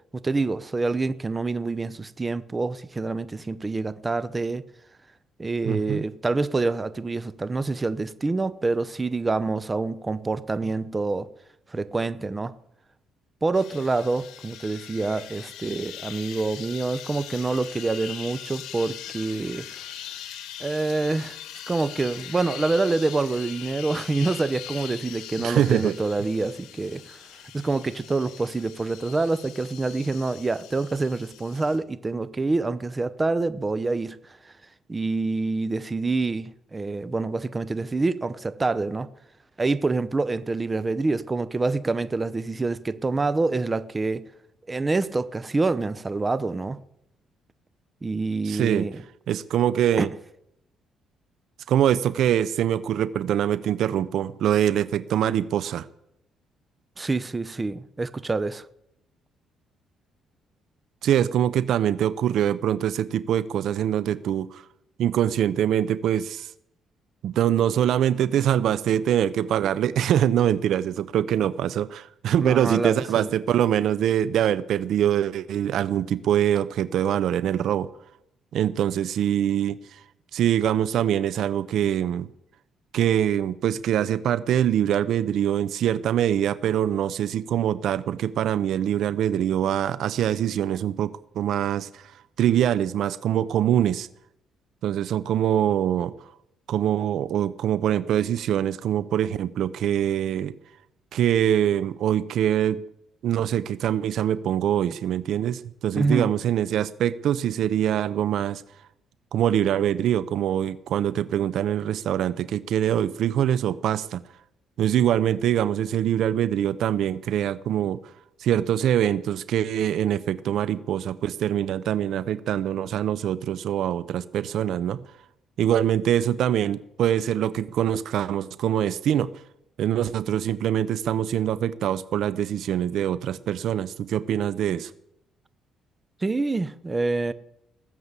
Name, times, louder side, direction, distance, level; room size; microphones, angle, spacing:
voice 1, 0.1-4.6 5.4-11.3 11.7-12.5 13.4-19.8 20.6-21.4 21.7-27.2 27.5-34.5 34.9-39.1 39.6-44.2 44.7-46.8 48.0-49.0 50.0-50.1 57.0-58.7 72.4-73.3 105.9-106.3 136.2-137.3, right 3 dB, 25° right, 0.8 m, -26 dB
voice 2, 5.6-6.0 25.4-25.9 48.5-48.9 49.3-50.1 51.7-55.9 61.0-64.6 65.0-66.5 67.2-77.9 78.5-80.0 80.3-82.3 82.9-92.1 92.4-94.1 94.8-96.1 96.7-100.5 101.1-102.8 103.2-108.6 109.3-114.2 114.8-118.0 118.4-125.0 125.6-129.3 129.8-134.9, right 10 dB, 70° right, 0.6 m, -24 dB
sound 1, 13.5-31.8, left 10 dB, 85° left, 1.4 m, -41 dB
18.5 x 7.3 x 8.2 m
cardioid pair, 90°, 0 cm